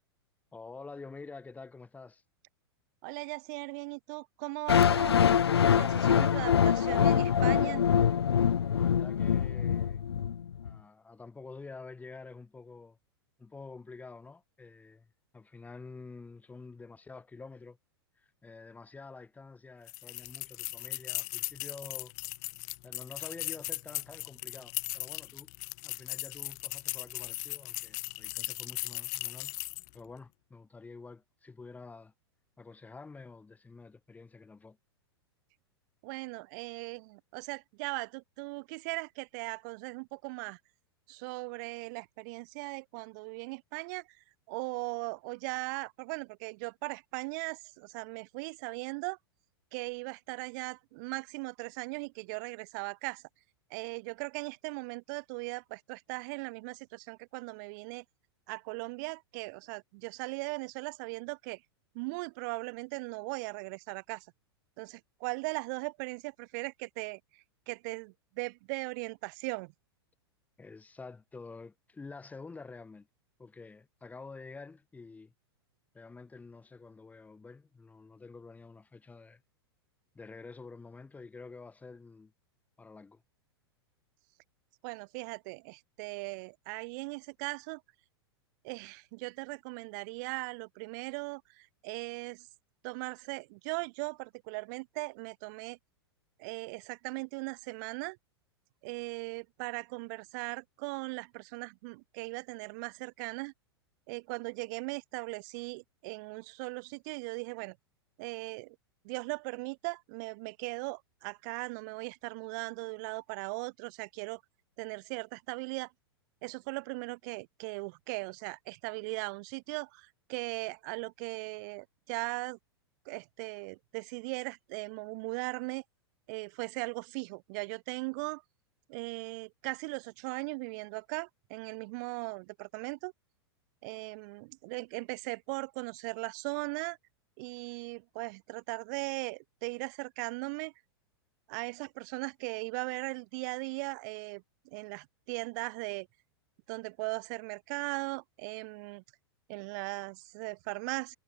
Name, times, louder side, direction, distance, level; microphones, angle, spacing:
voice 1, 0.5-2.2 8.7-10.1 10.6-13.0 13.4-15.1 15.3-17.8 18.2-22.1 22.8-25.5 25.8-29.5 29.9-32.1 32.6-34.8 70.6-73.1 73.4-75.3 75.9-79.4 80.1-82.3 82.8-83.2, left 4 dB, 10° left, 6.8 m, -48 dB
voice 2, 3.0-7.8 36.0-40.6 41.1-44.0 44.5-49.2 49.7-53.2 53.7-58.0 58.5-61.6 61.9-64.3 64.8-69.7 84.8-87.8 88.6-92.5 92.8-95.8 96.4-98.2 98.8-103.5 104.1-107.8 108.2-108.8 109.0-114.4 114.8-115.9 116.4-122.6 123.1-125.8 126.3-128.4 128.9-133.1 133.8-137.0 137.4-140.7 141.5-146.1 146.7-149.0 149.5-151.2, right 29 dB, 45° right, 7.1 m, -38 dB
sound 1, 4.7-10.7, left 8 dB, 70° left, 0.6 m, -24 dB
sound 2, 19.9-30.0, left 36 dB, 40° left, 0.9 m, -38 dB
figure-of-eight pair, 95°, 14 cm